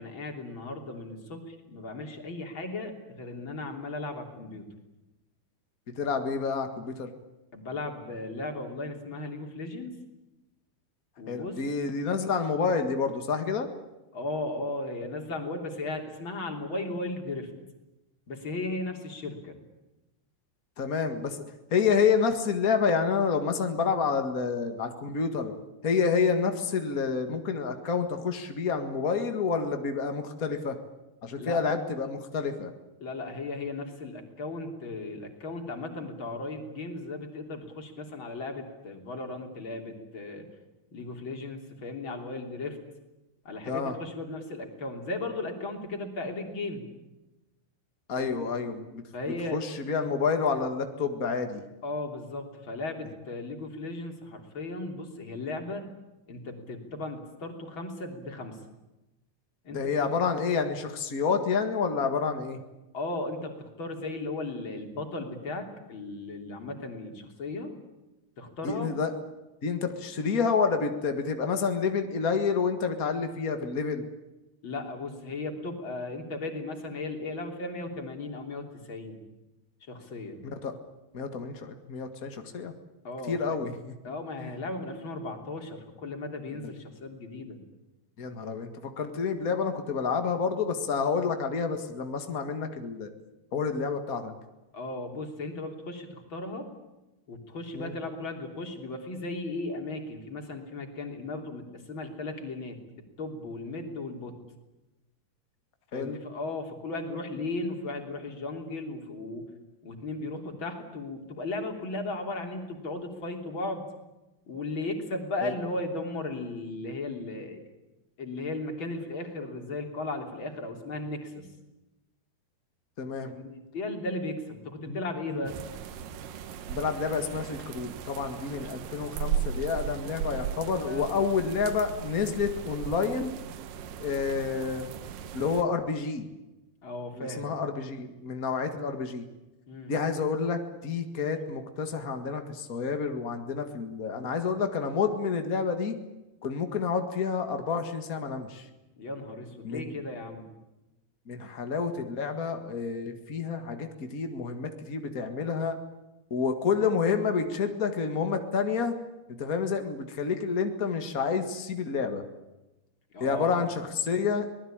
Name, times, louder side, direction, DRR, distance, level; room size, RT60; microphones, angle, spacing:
voice 1, 0.0-4.7 7.5-9.9 11.2-11.6 14.1-17.5 18.3-19.5 31.4-31.6 33.0-40.5 40.9-42.8 43.5-46.9 48.2-48.5 49.1-49.6 51.8-55.9 56.3-58.6 59.7-59.9 62.9-67.7 68.4-68.9 74.6-79.2 79.9-80.4 83.0-83.6 84.0-87.6 94.7-96.7 97.3-102.8 103.2-104.4 105.9-109.5 109.8-113.9 114.5-117.6 118.2-121.5 123.2-125.6 130.7-131.0 136.8-137.5 139.7-139.9 149.0-150.5 163.1-163.7, left 2 dB, 30° left, 4 dB, 3.4 m, -36 dB
voice 2, 6.0-7.1 11.3-13.7 20.8-21.4 21.7-25.5 25.8-30.8 31.2-32.7 43.6-43.9 48.1-49.0 49.5-51.6 59.7-62.6 68.6-69.1 69.6-74.1 80.4-80.7 81.1-82.8 83.3-84.1 84.4-84.5 86.6-86.7 88.2-88.7 89.0-93.1 93.5-94.3 97.7-98.0 105.9-106.1 115.4-115.5 123.0-123.3 124.9-125.0 125.3-125.5 126.7-133.3 134.0-134.9 135.3-136.3 137.1-139.2 139.9-146.0 146.4-148.7 149.6-150.0 151.3-155.8 156.3-158.9 159.4-162.2 163.2-164.5, left 5 dB, 80° left, 6 dB, 0.7 m, -29 dB
sound 1, 125.5-135.6, right 8 dB, 65° right, 2.6 m, -36 dB
25.0 x 19.5 x 8.8 m, 1.0 s
omnidirectional pair, 4.8 m